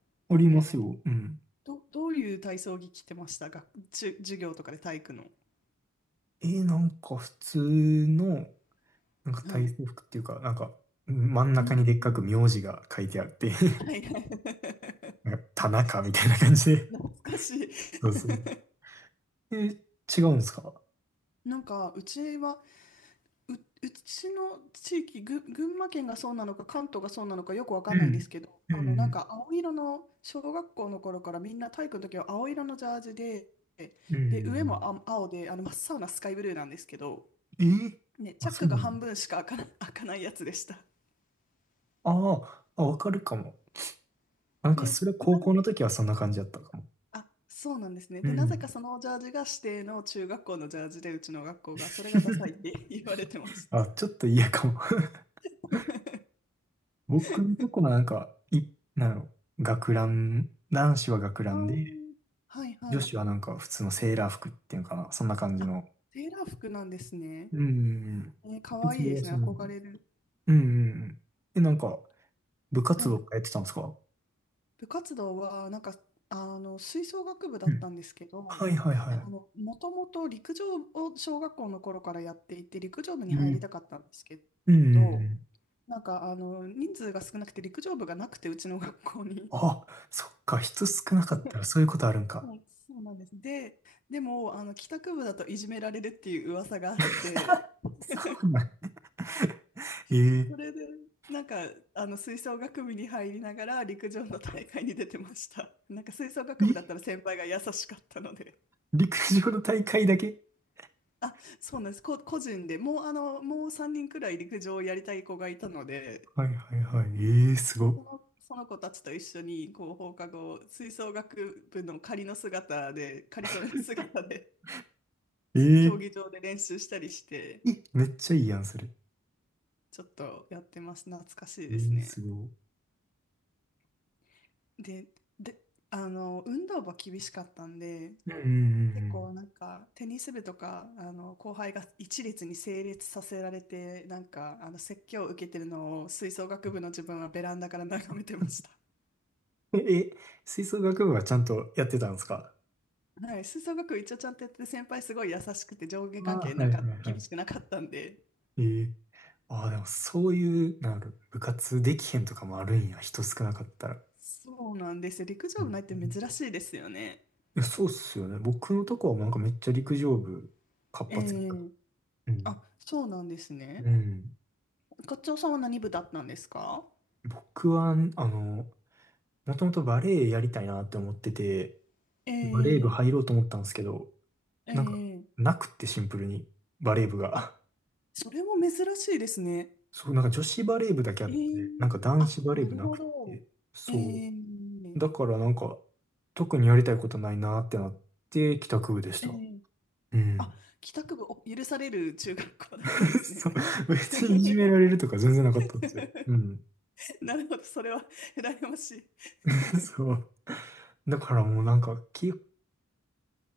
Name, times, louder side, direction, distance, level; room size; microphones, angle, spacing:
voice 1, 0.3-1.4 6.4-8.5 9.3-10.7 11.1-13.8 15.2-16.8 18.0-18.4 19.5-19.8 20.1-20.7 27.9-28.2 28.7-29.2 34.1-34.7 37.6-37.9 38.6-38.9 42.0-43.9 44.6-46.8 48.2-48.6 51.8-52.4 53.7-55.1 55.7-55.8 57.1-58.7 59.0-59.3 59.6-60.4 60.7-61.9 62.9-65.8 67.5-68.3 68.8-69.7 70.5-71.1 71.6-72.0 72.7-73.9 77.7-77.8 78.5-79.3 83.3-83.6 84.7-85.4 89.5-92.4 97.0-97.6 98.2-98.9 99.2-100.5 106.6-106.7 108.9-110.3 116.4-118.0 123.4-123.8 124.7-124.8 125.5-125.9 127.6-128.9 131.7-132.5 138.3-139.3 148.4-148.5 149.7-152.4 156.2-157.2 158.6-158.9 159.2-163.9 167.6-170.5 170.9-171.2 172.3-172.5 173.8-174.2 177.2-178.6 179.5-181.7 182.5-184.0 184.7-184.9 185.4-186.4 186.8-187.5 189.9-191.3 191.8-192.9 193.7-194.2 194.9-195.8 196.4-198.0 198.3-199.2 200.1-200.4 202.8-205.6 206.3-206.6 209.4-210.2 210.5-212.3, right 1 dB, 15° right, 0.4 m, -27 dB
voice 2, 1.7-5.3 9.4-9.7 11.6-12.2 13.8-15.1 16.9-18.6 21.4-23.1 23.5-28.5 28.7-33.4 33.8-37.2 38.2-40.8 44.8-44.9 45.3-45.5 47.1-47.2 47.5-53.6 55.7-56.2 57.2-57.7 61.5-62.1 62.5-63.1 66.1-67.5 68.4-70.0 73.0-73.2 74.9-76.0 76.3-78.0 78.3-78.6 79.2-84.4 84.9-85.2 85.9-89.5 91.3-91.5 92.4-92.6 92.9-97.5 98.1-98.4 100.5-108.5 111.2-116.2 118.0-118.2 118.5-124.4 125.8-127.6 130.2-132.1 134.8-135.1 135.4-135.5 135.9-138.2 139.1-148.6 153.2-158.2 164.4-167.2 171.1-171.7 172.4-172.6 172.9-173.8 175.0-176.8 182.3-183.0 184.7-185.2 187.3-187.5 188.2-189.7 191.3-191.9 192.2-193.4 193.9-195.0 199.2-199.6 200.4-203.4 204.1-204.7 205.5-206.3 207.0-209.3 209.6-209.9, left 3 dB, 40° left, 0.6 m, -37 dB
10.0 x 6.0 x 5.7 m
head